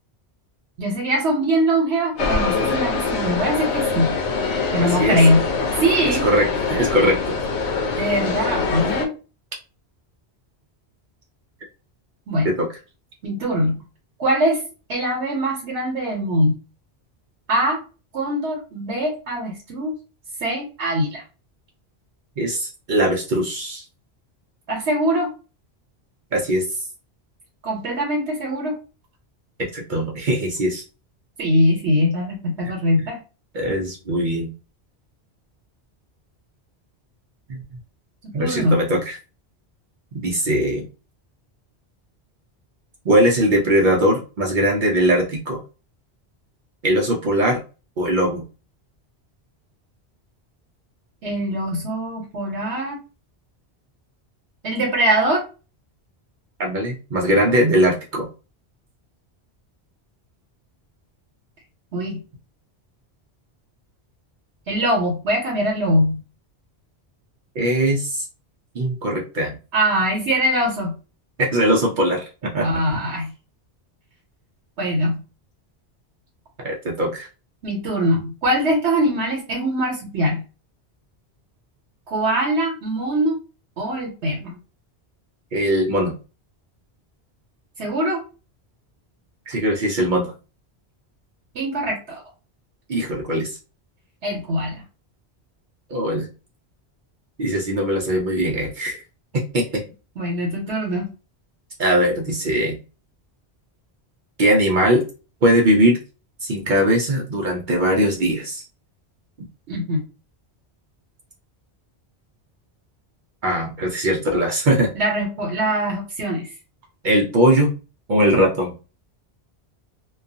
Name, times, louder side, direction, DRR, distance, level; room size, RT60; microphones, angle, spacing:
voice 1, 0.8-4.2 4.7-5.5 5.8-6.3 8.0-9.1 12.3-12.5 13.2-13.8 14.2-14.6 14.9-16.6 17.5-17.8 18.1-20.0 20.4-21.2 24.7-25.3 27.6-28.8 31.4-33.2 38.4-38.8 51.2-53.0 54.6-55.4 61.9-62.2 64.7-66.2 69.7-71.0 72.6-73.3 74.8-75.2 77.6-80.4 82.1-83.4 83.8-84.6 87.8-88.2 91.5-92.2 94.2-94.8 100.2-101.1 109.7-110.0 114.9-116.5, equal, 80° right, 0 dB, 1.0 m, -22 dB
sound 1, 2.2-9.0, left 4 dB, 80° left, 0.9 m, -24 dB
voice 2, 4.8-5.2 6.2-7.4 12.4-12.7 22.4-23.8 26.3-26.7 29.6-30.8 33.5-34.5 37.5-37.6 38.3-39.2 40.2-40.9 43.1-45.6 46.8-47.6 48.0-48.5 56.6-58.3 67.6-68.2 68.7-69.6 71.4-72.7 76.6-77.3 85.5-86.1 89.5-90.3 92.9-93.5 95.9-96.3 97.4-99.0 99.3-99.8 101.8-102.8 104.4-105.1 105.4-106.0 106.4-108.6 113.4-114.9 117.0-117.7 118.1-118.8, equal, 55° right, -1 dB, 0.6 m, -20 dB
2.3 x 2.3 x 2.6 m, 0.32 s
omnidirectional pair, 1.1 m